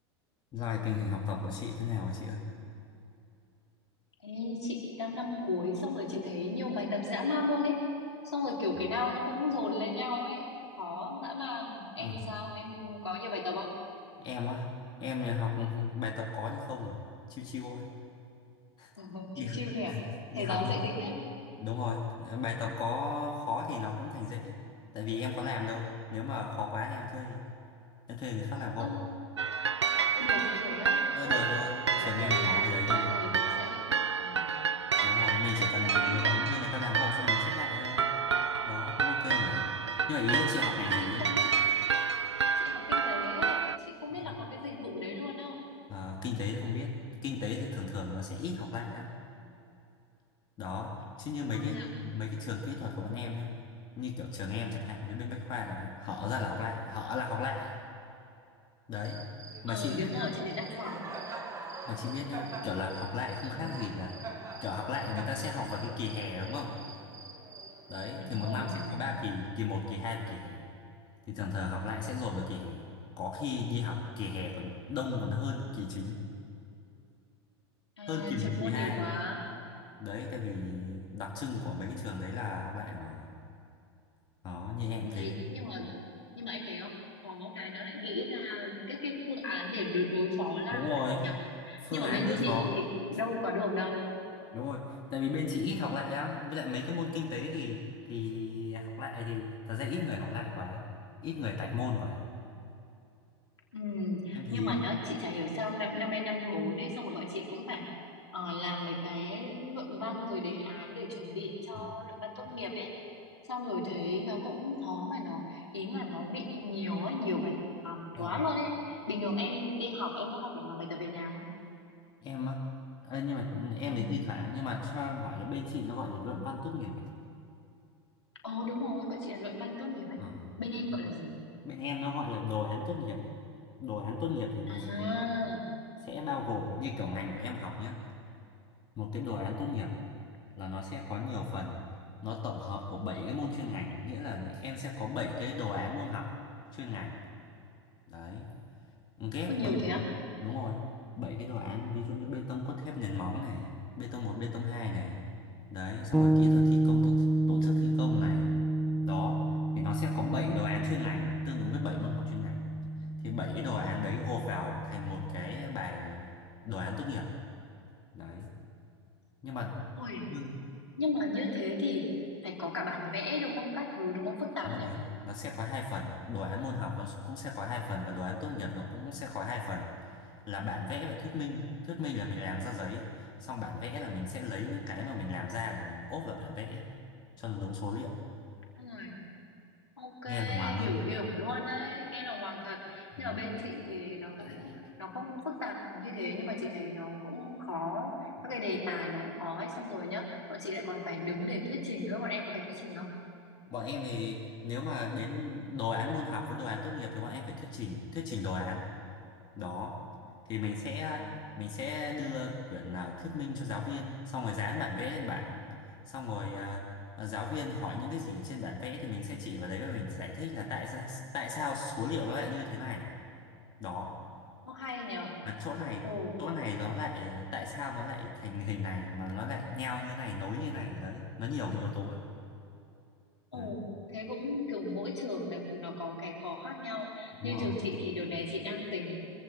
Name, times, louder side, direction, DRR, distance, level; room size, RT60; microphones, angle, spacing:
voice 1, 0.5-2.5 8.8-8.9 12.0-12.2 14.2-17.0 17.4-17.9 18.8-18.9 19.4-20.0 20.3-20.7 21.6-24.6 24.9-27.4 28.1-29.0 31.1-33.2 35.0-38.1 38.7-39.7 40.1-41.3 44.1-44.4 45.9-46.9 47.2-49.2 50.6-53.6 54.0-57.7 58.9-59.3 59.6-60.4 61.9-64.2 64.6-66.8 67.9-70.7 71.3-76.3 78.1-79.1 80.0-83.3 84.4-85.4 90.7-91.3 91.8-92.7 94.5-100.9 101.2-102.3 104.3-104.9 111.7-111.9 118.2-118.4 122.2-122.7 123.0-127.1 130.2-130.5 131.6-133.3 133.8-135.2 136.0-138.1 139.0-140.0 140.6-141.9 142.2-146.3 146.7-147.3 148.1-148.5 149.2-150.1 150.4-150.8 151.2-155.3 155.7-158.6 159.0-162.7 163.2-166.4 166.6-167.3 168.1-168.5 169.4-169.9 170.3-170.7 174.6-186.9 187.4-188.2 190.3-191.0 193.2-193.4 194.4-194.8 203.7-208.9 209.6-210.0 210.5-215.6 216.1-216.9 217.2-223.1 223.8-224.2 225.4-226.1 226.4-232.3 233.5-233.7 237.4-237.8, left 5 dB, 30° left, 0 dB, 2.6 m, -36 dB
voice 2, 4.2-7.8 8.2-13.7 19.0-20.0 20.3-21.2 28.8-29.0 30.1-31.5 32.0-32.5 32.9-33.9 34.2-34.5 35.8-36.4 41.0-41.7 42.6-45.6 51.5-51.9 59.7-61.1 68.2-69.0 78.0-79.4 85.1-86.0 86.4-87.0 87.2-90.8 91.1-91.3 91.6-94.1 103.7-107.8 108.3-112.9 113.5-117.6 117.8-121.5 123.9-124.1 128.4-130.3 130.6-131.3 134.7-135.7 149.5-150.0 170.0-170.4 171.0-174.9 188.8-189.2 190.0-194.7 195.0-203.1 224.6-225.4 226.0-226.4 233.5-239.2, left 3 dB, 80° left, -2 dB, 3.9 m, -35 dB
sound 1, 29.4-43.8, right 6 dB, 80° right, 0.4 m, -29 dB
Cricket, 58.9-69.0, right 4 dB, 20° right, 2.2 m, -45 dB
sound 2, 156.1-165.8, right 1 dB, 5° right, 0.5 m, -30 dB
26.5 x 23.5 x 4.5 m, 2.6 s
figure-of-eight pair, 85°, 14 cm